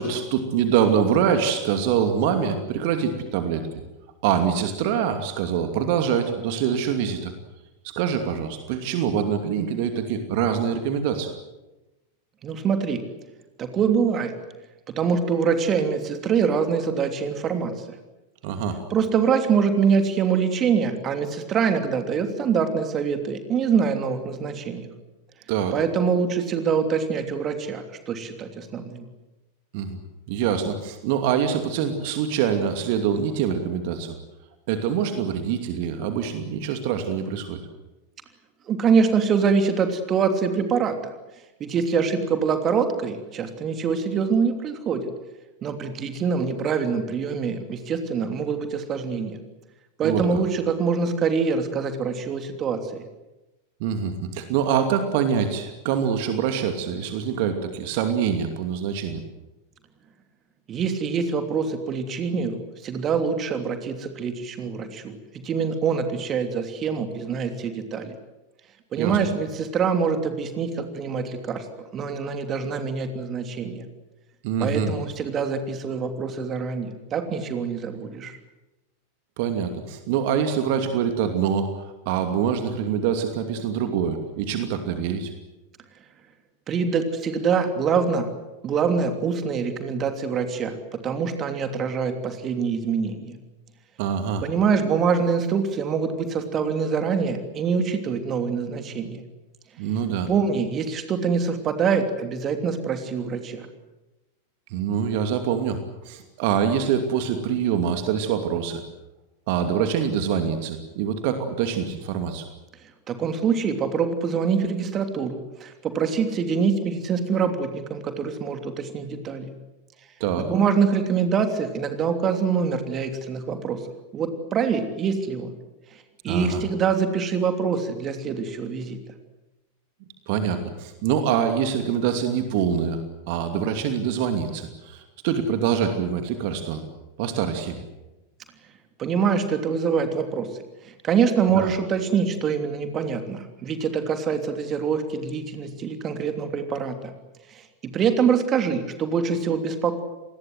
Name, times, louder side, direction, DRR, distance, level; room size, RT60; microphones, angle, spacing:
voice 1, 0.0-3.7 4.2-7.3 7.8-11.3 18.4-18.8 25.5-25.7 29.7-30.0 30.3-34.1 34.7-37.6 50.0-50.4 53.8-59.2 69.0-69.2 74.4-74.9 79.4-81.8 82.1-85.3 94.0-94.5 99.8-100.3 104.7-105.8 106.0-108.8 109.5-112.5 120.2-120.5 126.3-126.6 130.3-136.9 137.2-137.8 141.5-141.7, right 8 dB, 50° right, 6 dB, 2.6 m, -25 dB
voice 2, 12.4-13.0 13.6-14.3 14.9-17.7 18.9-24.9 25.7-29.1 38.7-40.9 41.6-45.1 45.6-49.4 50.0-52.8 60.7-65.2 65.4-68.1 68.9-71.6 71.9-73.9 74.6-78.4 86.7-88.3 88.6-93.4 94.4-99.2 100.3-103.7 113.1-119.5 120.4-123.8 124.1-125.5 126.2-129.0 139.0-140.5 140.8-147.1 147.5-147.6 147.9-150.0, right 6 dB, 30° right, 7 dB, 3.0 m, -24 dB
28.5 x 20.5 x 8.0 m, 1.0 s
figure-of-eight pair, 90°, 0 cm